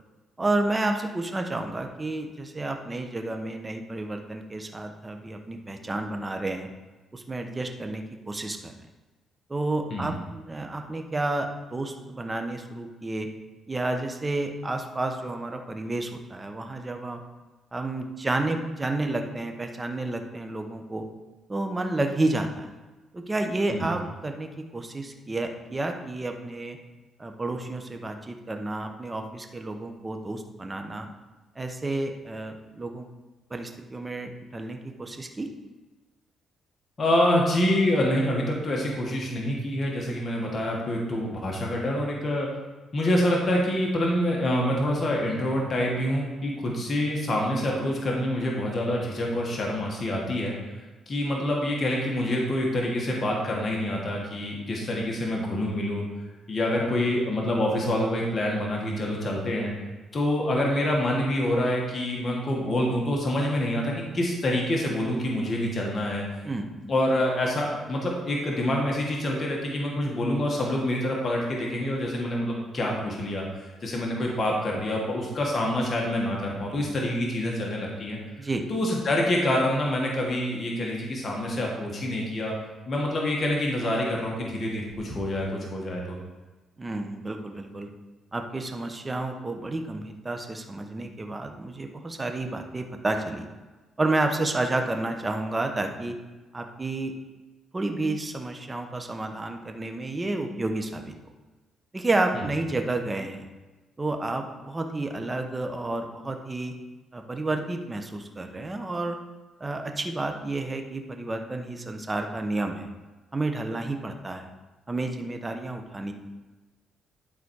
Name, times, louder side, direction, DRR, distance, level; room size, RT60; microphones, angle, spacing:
voice 1, 0.4-6.7 7.1-8.7 9.5-13.3 13.7-17.2 17.7-21.1 21.5-22.7 23.1-26.8 27.2-31.1 31.6-33.1 33.5-35.5 66.4-66.7 78.4-78.6 86.8-87.9 88.3-93.5 94.0-96.1 96.5-97.1 97.7-101.1 101.9-103.5 104.0-106.7 107.1-109.2 109.6-112.9 113.3-114.5 114.9-116.1, right 2 dB, 20° right, 5 dB, 1.0 m, -30 dB
voice 2, 37.0-42.5 42.9-50.5 51.1-56.0 56.5-59.7 60.1-66.2 66.9-78.2 78.7-82.5 82.9-86.2, left 1 dB, 40° left, -2 dB, 1.6 m, -26 dB
11.0 x 4.0 x 4.8 m, 1.2 s
cardioid pair, 90°, 0 cm